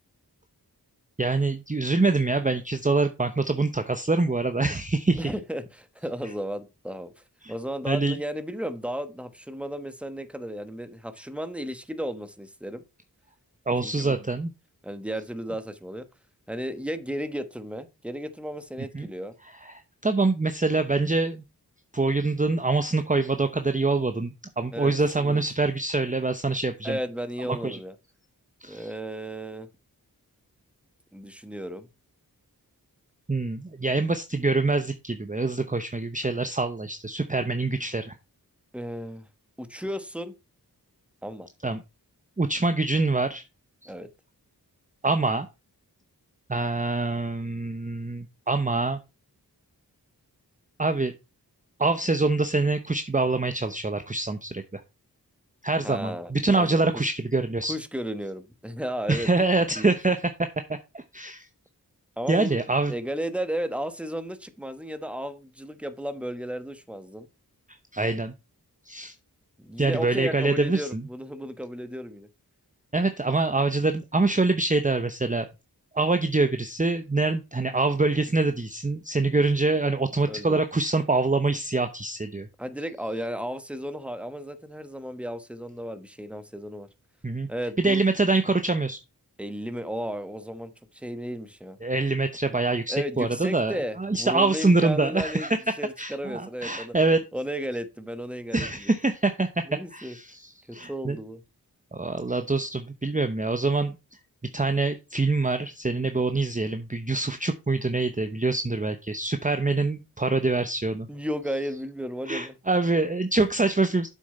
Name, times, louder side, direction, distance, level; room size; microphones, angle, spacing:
voice 1, 1.2-5.2 7.4-7.5 7.9-8.2 13.7-14.5 18.9-19.1 19.6-21.4 21.9-27.0 27.6-27.8 28.6-28.9 33.3-38.1 41.6-41.8 42.4-43.4 43.8-43.9 45.0-45.5 46.5-49.0 50.8-51.1 51.8-54.8 55.6-57.7 59.1-60.5 60.9-61.5 62.3-62.9 67.9-68.3 68.9-69.1 69.8-71.0 72.9-75.5 75.9-82.5 87.2-87.5 87.8-89.0 91.8-95.6 96.0-97.2 98.5-99.6 99.9-100.4 100.7-101.2 101.9-104.0 104.5-111.1 112.3-114.1, right 3 dB, 20° right, 0.8 m, -25 dB
voice 2, 5.2-7.1 7.5-12.8 13.8-14.3 14.8-16.0 16.5-19.3 24.7-25.4 26.8-27.9 28.7-29.7 31.1-31.9 38.7-39.3 39.6-40.3 41.2-41.5 43.8-44.1 55.8-56.8 57.7-59.3 59.7-60.0 62.2-67.3 69.6-72.3 80.3-80.6 82.6-86.9 87.5-88.0 89.4-91.8 92.9-95.5 95.8-96.9 97.3-98.9 99.7-100.2 100.7-101.4 111.1-112.5, equal, 5° right, 1.2 m, -34 dB
7.8 x 6.5 x 4.3 m
wide cardioid pair, 60°, 38 cm